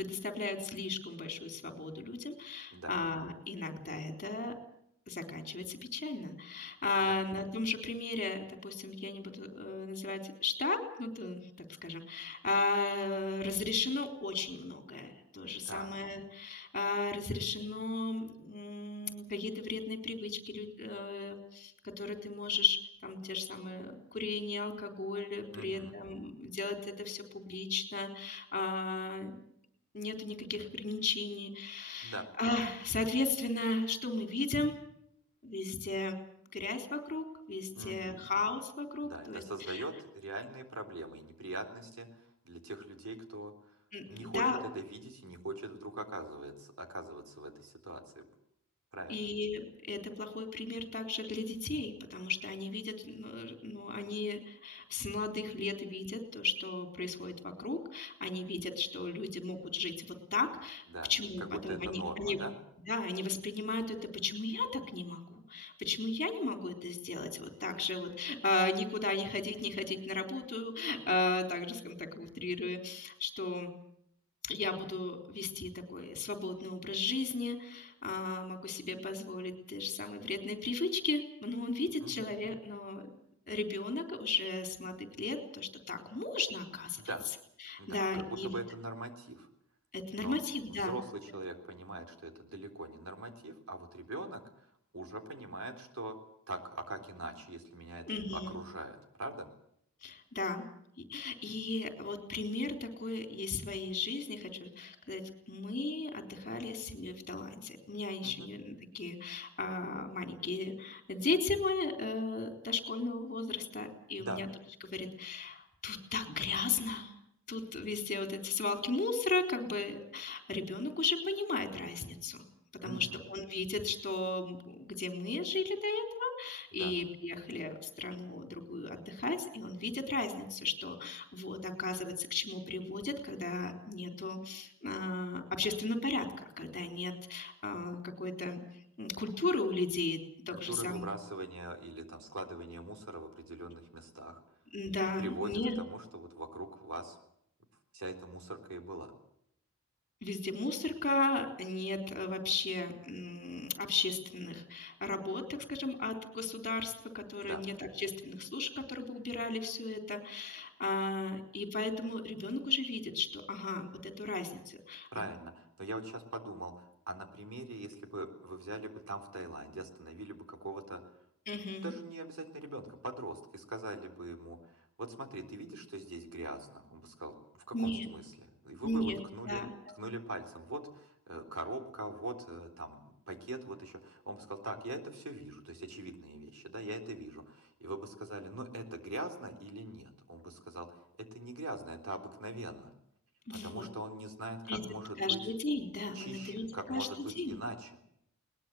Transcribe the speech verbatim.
предоставляют слишком большую свободу людям, Да. а, иногда это заканчивается печально. А, Да. на том же примере, допустим, я не буду, э, называть штат, ну, т так скажем, а, разрешено очень многое. То же Так. самое, а, разрешено, м, какие-то вредные привычки, лю э, которые ты можешь, там, те же самые курение, алкоголь, при Мгм. этом делать это всё публично, а, нету никаких ограничений. Да. А, соответственно, что мы видим? Везде грязь вокруг, везде Мгм. хаос вокруг, Да, то это есть создает реальные проблемы и неприятности для тех людей, кто не М, хочет это да. видеть и не хочет вдруг оказывается оказываться в этой ситуации. Правильно. И это плохой пример также для детей, потому что они видят, н э, ну, они с молодых лет видят то, что происходит вокруг. Они видят, что люди могут жить вот так. Да, Почему как будто потом это они норма, да? они да, они воспринимают это: "Почему я так не могу? Почему я не могу это сделать?" Вот так же вот, а, никуда не ходить, не ходить на работу, а, также, скажем так, утрируя, что я буду вести такой свободный образ жизни, а, могу себе позволить те же самые вредные привычки. Но он видит Мгм. человек, но ребенок уже с молодых лет, то, что так можно, Да, оказывается. да, Да, как и будто бы вот это норматив. это Но норматив, да. взрослый человек понимает, что это далеко не норматив, а вот ребенок уже понимает, что так, а как иначе, если меня это Мгм. окружает, правда? Да, и и вот пример такой есть в своей жизни, хочу сказать. Мы отдыхали с семьей в Таиланде. У меня еще Мгм. не такие, а, маленькие дети мои, э, дошкольного возраста, и у Да. меня дочь говорит: "Тут так грязно, тут везде вот эти свалки мусора". Как бы ребенок уже понимает разницу, потому что Мгм. он видит, что, м, где мы жили до этого, Да. и приехали в страну другую отдыхать, и он видит разницу, что вот, оказывается, к чему приводит, когда нету, а, общественного порядка, когда нет, а, какой-то, м, культуры у людей. Так же Культура сам выбрасывания или там складывания мусора в определенных местах М-да, приводит к не тому, что вот вокруг вас вся эта мусорка и была. Везде мусорка, нет вообще, м, общественных работ, так скажем, от государства, которые Да. нет общественных служб, которые бы убирали всё это. А, и поэтому ребенок уже видит, что, ага, вот эту разницу. А Правильно. Но я вот щас подумал, а на примере, если бы вы взяли бы там, в Таиланде, остановили бы какого-то, даже Мгм. не обязательно ребенка, подростка, и сказали бы ему: "Вот смотри, ты видишь, что здесь грязно?" Он бы сказал: "В каком Нет, смысле?" И вы бы его нет, ткнули да. ткнули пальцем: "Вот, э, коробка, вот, э, там пакет, вот еще". Он бы сказал: "Так, я это всё вижу". То есть очевидные вещи, да, я это вижу. И вы бы сказали: "Ну, это грязно или нет?" Он бы сказал: "Это не грязно, это обыкновенно". Потому Вот. что он не знает, как Видит может быть каждый день, да, он это чище, видит как может каждый быть день. иначе.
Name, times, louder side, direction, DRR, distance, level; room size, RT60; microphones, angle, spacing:
voice 1, 0.0-4.5 5.1-29.4 29.9-34.8 35.4-36.2 36.5-39.8 43.9-44.6 49.1-62.4 62.9-64.0 64.2-73.7 74.4-83.1 83.5-87.1 87.6-88.5 89.9-91.0 98.0-98.6 100.0-100.6 101.0-114.5 114.8-117.1 117.5-122.4 122.8-136.3 136.6-138.6 139.0-140.2 140.5-141.0 144.7-145.8 150.2-165.1 171.5-171.9 177.7-178.1 178.8-179.2 179.5-179.9 193.5-193.9 194.7-194.8 195.2-197.1 197.4-197.6, left 3 dB, 35° left, 4 dB, 3.9 m, -36 dB
voice 2, 2.7-3.0 7.1-7.2 15.7-15.9 25.5-26.0 32.0-32.3 37.7-38.3 39.0-42.1 42.4-43.5 44.1-44.4 44.7-48.3 48.9-49.2 60.9-61.1 61.4-62.5 82.0-82.3 87.0-87.3 87.8-89.5 90.2-90.4 90.8-94.4 94.9-96.2 96.5-99.5 108.2-108.5 114.2-114.5 122.8-123.2 126.8-126.9 140.5-144.4 145.2-145.5 145.8-147.2 147.9-149.1 157.4-157.6 165.1-171.0 171.8-179.6 180.0-183.0 183.3-192.9 193.5-195.4 196.1-197.9, right 1 dB, 80° right, 5 dB, 3.8 m, -42 dB
21.0 x 20.5 x 7.7 m, 0.71 s
head